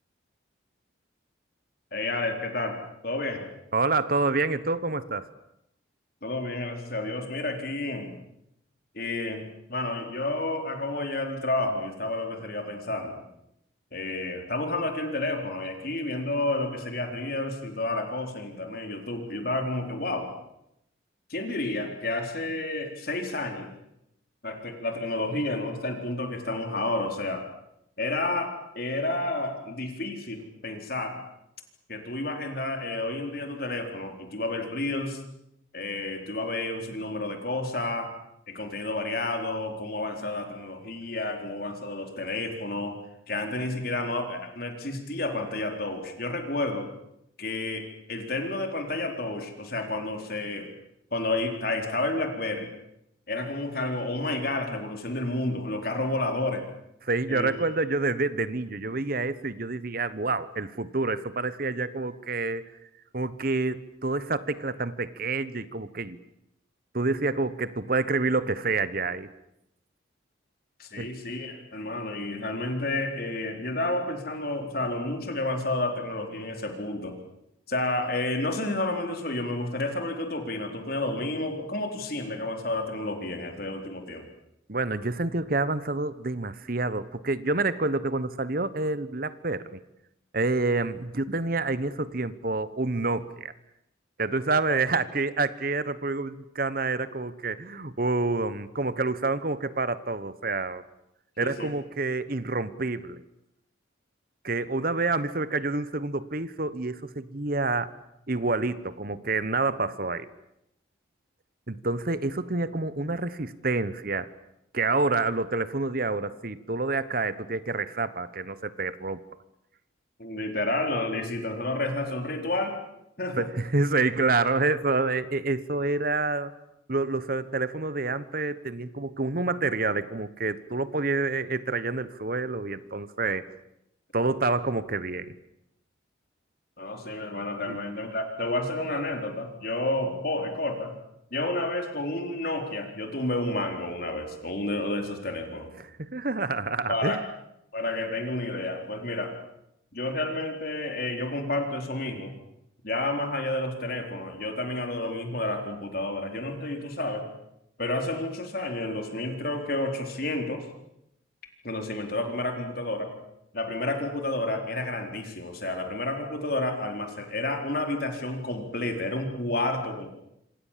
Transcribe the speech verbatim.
Hey Alex, ¿qué tal? ¿Todo bien? Hola, ¿todo bien? ¿Y tú cómo estás? Todo bien, gracias a Dios. Mira, aquí, eh, bueno, yo acabo de llegar del trabajo y estaba lo que sería pensando. Eh, estaba buscando aquí el teléfono y aquí viendo lo que sería Reels y toda la cosa en Internet, YouTube. Yo estaba como que, wow, ¿quién diría que hace seis años la, te- la tecnología no está al punto que estamos ahora? O sea, era, era difícil pensar que tú ibas a agendar eh, hoy en día tu teléfono, que tú ibas a ver Reels, eh, tú ibas a ver un sinnúmero de cosas, el contenido variado, cómo ha avanzado la tecnología, cómo han avanzado los teléfonos, que antes ni siquiera no, no existía pantalla touch. Yo recuerdo que el término de pantalla touch, o sea, cuando se, cuando ahí, ahí estaba el BlackBerry, era como un cargo, oh my God, la revolución del mundo, los carros voladores. Sí, yo Eh, recuerdo yo de, de niño, yo veía eso y yo decía, wow, el futuro, eso parecía ya como que, como que toda esa tecla tan pequeña y como que tú decías como que tú puedes escribir lo que sea ya. Y, Sí, sí, hermano, y realmente eh, yo estaba pensando, o sea, lo mucho que ha avanzado la tecnología en ese punto. O sea, eh, no sé si solamente soy yo, me gustaría saber qué tú opinas. ¿Tú opinas lo mismo? ¿Cómo tú sientes que ha avanzado la tecnología en este último tiempo? bueno, yo he sentido que ha avanzado demasiado, porque yo me recuerdo que cuando salió el BlackBerry, eh, yo tenía en ese tiempo un Nokia. Ya tú sabes, aquí, aquí en República Dominicana era como que, um, como que lo usaban como que para todo, o sea, Sí, era como sí. que irrompible. Que una vez a mí se me cayó de un segundo piso y eso seguía igualito, como que nada pasó ahí. Entonces, eso tenía como una resistencia que ahora, los teléfonos de ahora, si tú lo dejas caer, tú tienes que rezar para que no se te rompa. Literal, no necesitas no rezas un ritual. Sí, claro, eso, e- e- eso era, lo- los, eh, teléfonos de antes tenían como que unos materiales, como que tú lo podías eh, estrellar en el suelo y entonces todo estaba como que bien. No, sí, mi hermano, realmente. Mira, te voy a hacer una anécdota. Yo, oh, es corta. Yo una vez con un Nokia, yo tumbé un mango una vez con uno de esos teléfonos. Para, para que tenga una idea. Pues mira, yo realmente, eh, yo comparto eso mismo. Ya más allá de los teléfonos, yo también hablo de lo mismo de las computadoras. Yo no estoy, tú sabes, pero hace muchos años, en dos mil creo que ochocientos cuando se inventó la primera computadora, la primera computadora era grandísima. O sea, la primera computadora almacén era una habitación completa, era un cuarto.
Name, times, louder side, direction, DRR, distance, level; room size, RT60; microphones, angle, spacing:
voice 1, 1.9-3.5 6.2-8.2 8.9-9.4 9.7-13.2 13.9-20.3 21.3-23.7 24.4-27.5 28.0-31.2 31.9-35.2 35.7-38.1 38.5-43.0 43.3-46.9 47.4-50.7 51.1-52.7 53.3-56.6 57.3-57.5 70.8-77.2 77.7-84.3 94.7-94.8 101.4-101.7 120.2-122.8 123.2-123.5 136.8-140.9 141.3-145.7 146.9-147.2 147.7-149.4 149.9-152.3 152.8-157.3 157.8-160.7 161.6-163.1 163.5-170.1, left 2 dB, 50° left, 5 dB, 4.1 m, -30 dB
voice 2, 3.7-5.3 57.0-62.6 63.1-66.2 66.9-69.3 71.0-71.1 84.7-89.8 90.3-93.5 94.2-100.8 101.4-103.2 104.4-107.9 108.3-110.3 111.7-114.3 114.7-119.2 123.4-126.5 126.9-133.4 134.1-135.3 137.7-137.8 145.8-147.2, right 3 dB, 45° right, 15 dB, 1.2 m, -28 dB
26.5 x 26.0 x 7.6 m, 0.81 s
head